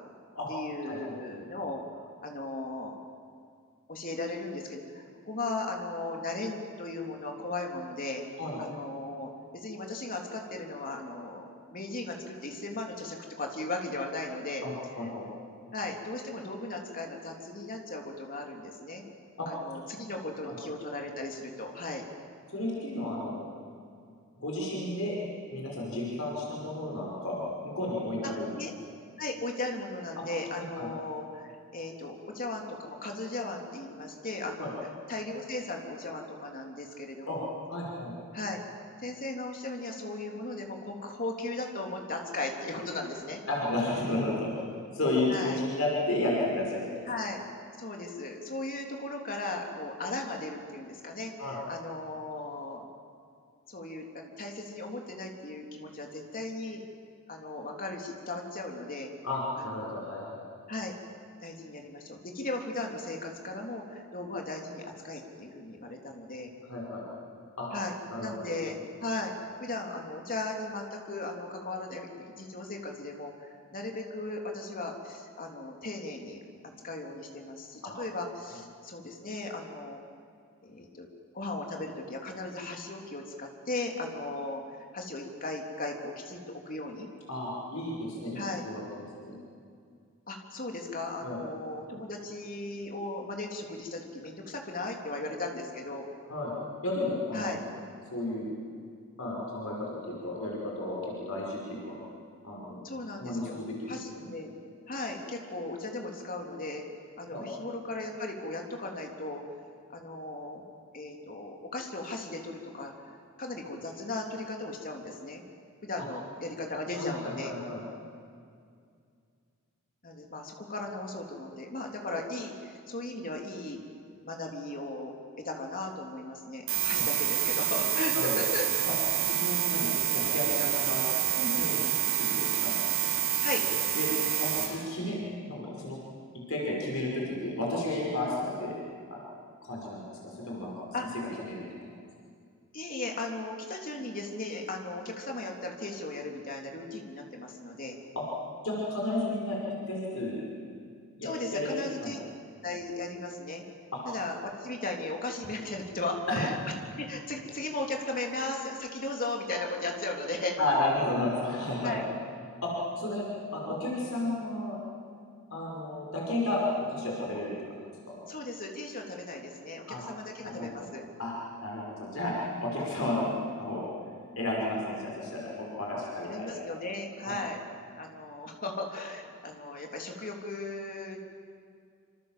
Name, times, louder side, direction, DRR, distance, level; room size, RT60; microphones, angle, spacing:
voice 1, 0.5-3.0 3.9-8.2 8.6-11.5 11.7-14.6 15.7-19.0 19.5-22.0 28.5-28.7 29.2-34.7 35.1-37.5 38.3-38.6 39.0-43.4 45.3-45.6 47.1-47.4 47.8-52.9 53.7-56.8 57.3-59.1 59.6-60.3 60.7-60.9 61.4-66.5 67.7-69.3 69.6-76.4 76.6-80.0 80.6-81.1 81.3-84.6 84.9-87.1 88.3-88.6 90.3-96.1 97.3-97.6 102.8-104.5 104.9-106.8 107.2-109.4 109.9-110.6 110.9-112.9 113.4-115.4 115.8-117.5 120.0-123.8 124.2-128.7 133.4-133.6 140.9-141.2 142.7-148.0 151.2-152.2 152.6-153.6 154.0-156.6 156.9-160.6 161.8-162.0 168.3-171.0 176.2-177.6 178.0-181.2, left 2 dB, 40° left, 2 dB, 3.3 m, -37 dB
voice 2, 14.6-15.3 19.4-19.5 20.5-20.6 22.5-23.5 24.4-25.2 25.5-27.4 27.6-28.5 30.6-30.9 34.6-34.7 37.3-37.4 37.7-38.1 43.5-44.5 44.9-46.8 51.4-51.6 59.2-60.5 66.7-67.0 67.6-67.7 68.1-68.6 77.8-77.9 87.3-89.3 91.2-91.4 96.3-96.6 96.8-97.6 98.1-98.5 99.2-101.0 101.3-102.0 102.4-102.8 103.2-104.3 107.3-107.5 116.9-117.8 127.0-127.1 128.2-128.3 129.2-131.0 131.4-131.8 132.2-132.8 133.9-134.1 134.4-135.2 135.5-136.0 136.5-138.8 139.1-139.2 139.6-140.0 140.4-140.7 141.4-141.6 148.6-149.6 149.9-150.4 151.2-152.1 153.9-154.0 156.3-156.4 160.6-162.1 162.6-162.7 163.0-164.8 165.5-167.5 168.1-168.2 169.9-170.0 170.4-170.8 171.2-171.3 171.6-173.9 174.4-176.5 177.2-177.4, left 2 dB, 80° left, -3 dB, 5.6 m, -32 dB
sound 1, 126.7-134.6, right 11 dB, 65° right, 7.2 m, -28 dB
27.0 x 26.5 x 7.6 m, 2.2 s
head